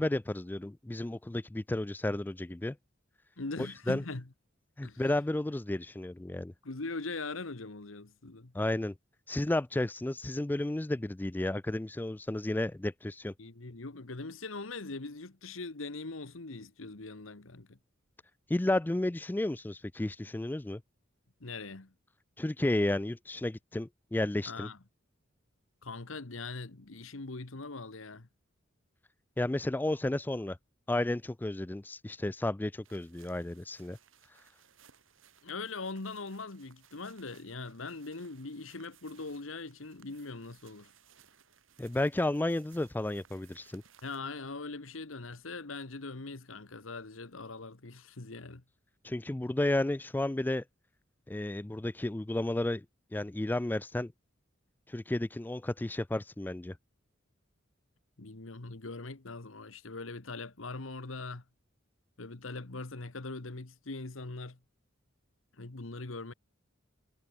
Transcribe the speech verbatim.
beraber yaparız diyorum. Bizim okuldaki Bihter Hoca, Serdar Hoca gibi. O yüzden beraber oluruz diye düşünüyorum yani. Kuzey Hoca, Yaren Hocam olacaksınız siz de. Aynen. Siz ne yapacaksınız? Sizin bölümünüz de bir değil ya. Akademisyen olursanız yine depresyon. İyi değil. Yok, akademisyen olmayız ya. Biz yurt dışı deneyimi olsun diye istiyoruz bir yandan kanka. İlla dönmeyi düşünüyor musunuz peki? Hiç düşündünüz mü? Nereye? Türkiye'ye, yani yurt dışına gittim, yerleştim. Ha. Kanka yani işin boyutuna bağlı ya. Ya mesela on sene sonra aileni çok özledin. İşte Sabriye çok özlüyor ailesini. Öyle ondan olmaz büyük ihtimalle. Ya ben benim bir işim hep burada olacağı için bilmiyorum nasıl olur. E belki Almanya'da da falan yapabilirsin. Ya, ya öyle bir şey dönerse bence dönmeyiz kanka. Sadece aralarda gideriz yani. Çünkü burada yani şu an bile e, buradaki uygulamalara yani ilan versen Türkiye'dekinin on katı iş yaparsın bence. Bilmiyorum, onu görmek lazım ama işte böyle bir talep var mı orada? Böyle bir talep varsa ne kadar ödemek istiyor insanlar? Bunları görmek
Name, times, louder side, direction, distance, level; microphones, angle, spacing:
voice 1, 0.0-2.8 3.6-4.0 4.8-6.5 8.5-8.9 9.3-13.3 18.5-20.8 22.4-24.7 29.4-30.6 30.9-34.0 41.8-43.8 49.0-50.6 51.3-52.9 53.1-54.1 54.9-56.8, left 1 dB, 10° left, 0.3 m, -32 dB
voice 2, 3.4-4.2 4.8-5.0 6.6-8.5 13.4-17.8 21.4-21.9 24.5-24.8 25.8-28.3 35.4-40.9 44.0-48.6 58.2-61.4 62.2-64.6 65.5-66.3, left 3 dB, 80° left, 1.5 m, -41 dB
Paper Crinkle, 32.8-44.2, right 8 dB, 75° right, 3.1 m, -63 dB
head